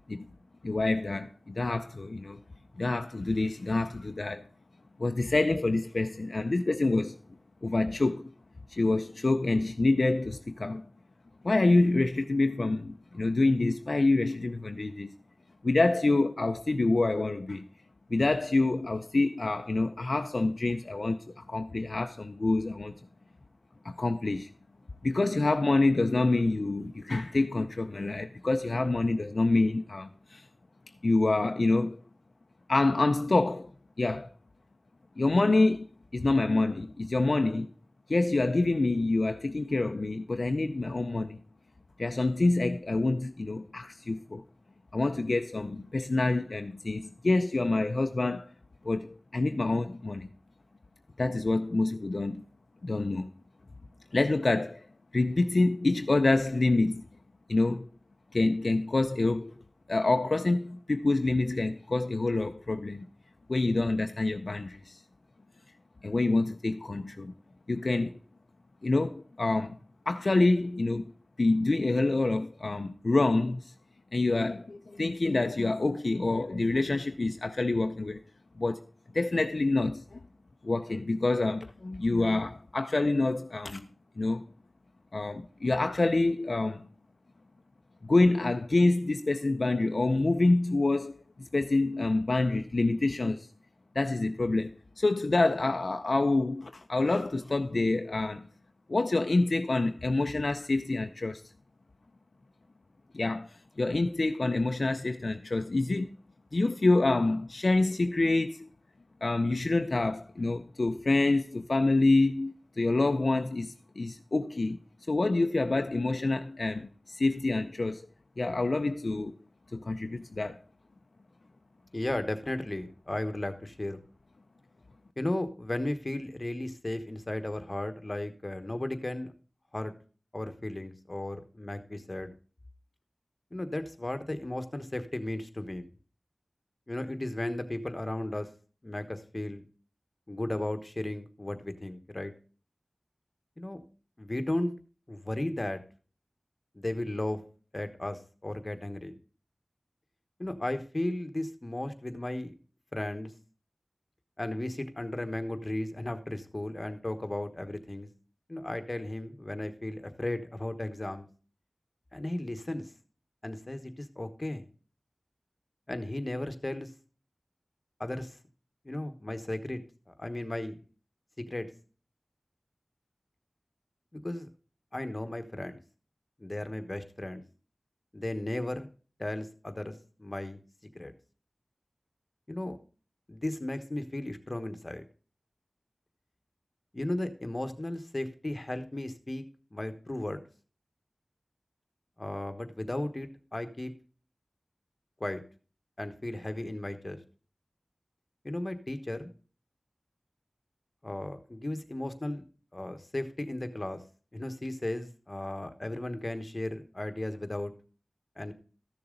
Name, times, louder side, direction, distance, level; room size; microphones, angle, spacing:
voice 1, 0.6-2.4 2.8-4.5 5.0-7.2 7.6-8.3 8.7-10.8 11.4-15.1 15.6-17.6 18.1-22.9 23.8-24.5 25.0-30.5 31.0-32.0 32.7-33.7 34.0-34.3 35.2-35.9 36.1-37.7 38.1-41.4 42.0-44.4 44.9-48.5 48.8-50.3 51.2-52.4 52.8-53.3 54.1-54.9 55.1-57.0 57.5-57.9 58.3-59.6 59.9-63.1 63.5-65.0 66.0-67.3 67.7-68.2 68.8-69.8 70.1-71.0 71.4-73.6 74.1-78.2 78.6-78.8 79.1-80.2 80.6-83.9 84.2-84.4 85.1-86.8 88.0-93.5 94.0-94.7 95.0-98.5 98.9-101.4 103.1-106.1 106.5-108.7 109.2-114.8 115.1-118.1 118.4-119.3 119.7-120.6, left 2 dB, 80° left, 0.5 m, -27 dB
voice 2, 121.9-124.0 125.2-129.3 129.7-129.9 130.3-132.3 133.5-135.8 136.9-138.5 138.8-139.6 140.3-142.3 143.6-143.8 144.2-144.7 145.1-145.8 146.7-147.4 147.7-149.1 150.4-152.5 152.9-153.3 154.4-158.1 158.5-161.3 162.1-162.9 163.4-164.6 165.9-166.9 168.0-168.4 168.8-169.8 170.1-170.8 171.4-171.7 174.1-174.5 174.9-175.8 176.4-177.4 178.1-178.9 179.2-180.6 180.9-181.1 182.5-182.8 183.3-185.1 186.9-189.4 189.7-190.4 192.2-193.9 195.2-195.4 196.0-197.2 198.4-199.3 201.0-202.5 202.7-204.0 204.3-207.7 208.4-208.5, left 1 dB, 45° left, 1.3 m, -35 dB
13.5 x 6.9 x 3.9 m
wide cardioid pair, 45°, 0 cm